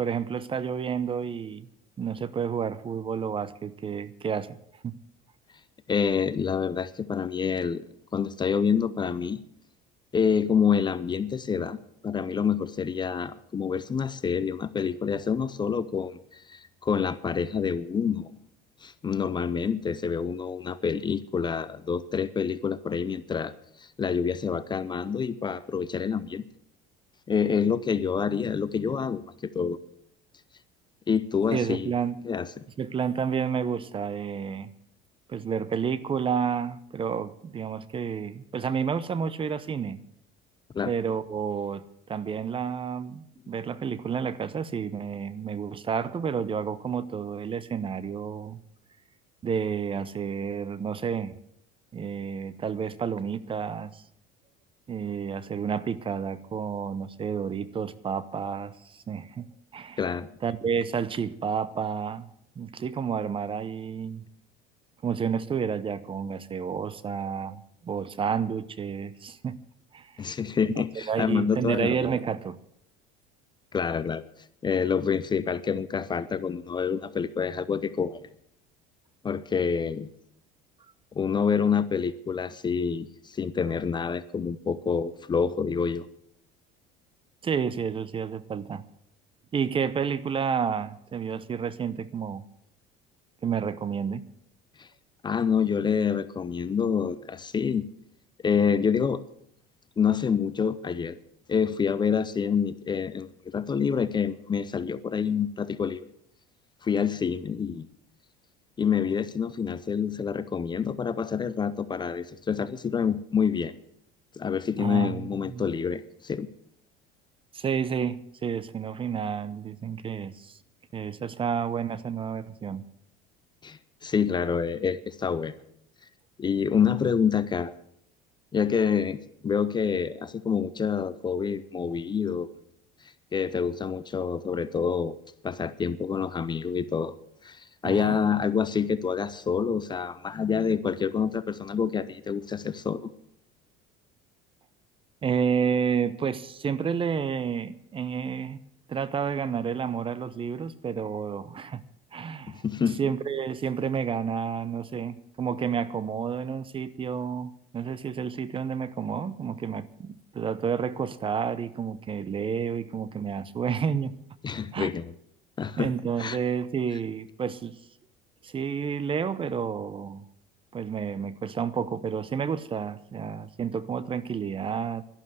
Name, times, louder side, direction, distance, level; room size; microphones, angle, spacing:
voice 1, 0.0-1.7 2.0-4.6 4.8-5.0 31.5-32.2 32.8-34.7 35.3-40.0 40.8-48.6 49.4-51.3 51.9-54.0 54.9-59.5 59.7-60.0 60.4-62.3 62.6-64.3 65.0-69.6 69.9-70.2 70.7-70.8 71.1-72.6 87.4-88.8 89.5-92.4 93.4-94.2 114.8-115.7 117.5-120.6 120.9-122.8 137.8-138.2 145.2-148.6 148.9-151.8 152.1-152.6 153.0-164.1 164.7-164.9 165.8-167.8 168.4-170.3 170.7-175.0, right 7 dB, 25° right, 0.7 m, -30 dB
voice 2, 5.9-7.8 8.1-9.4 10.1-11.8 12.0-18.3 18.8-26.4 27.3-29.8 31.1-31.9 32.2-32.5 40.7-40.9 60.0-60.3 70.2-72.1 73.7-74.2 74.6-78.2 79.2-80.1 81.1-86.1 94.8-94.9 95.2-97.9 98.4-99.2 100.0-101.2 101.5-106.0 106.8-107.9 108.8-113.8 114.4-116.5 123.6-125.6 126.4-127.7 128.5-129.2 129.4-132.5 133.3-135.1 135.4-137.1 137.4-143.1 152.5-153.0 164.4-165.1 165.6-165.9 166.2-166.4, left 6 dB, 25° left, 0.6 m, -27 dB
11.5 x 11.5 x 7.9 m
supercardioid pair, 115°, 19 cm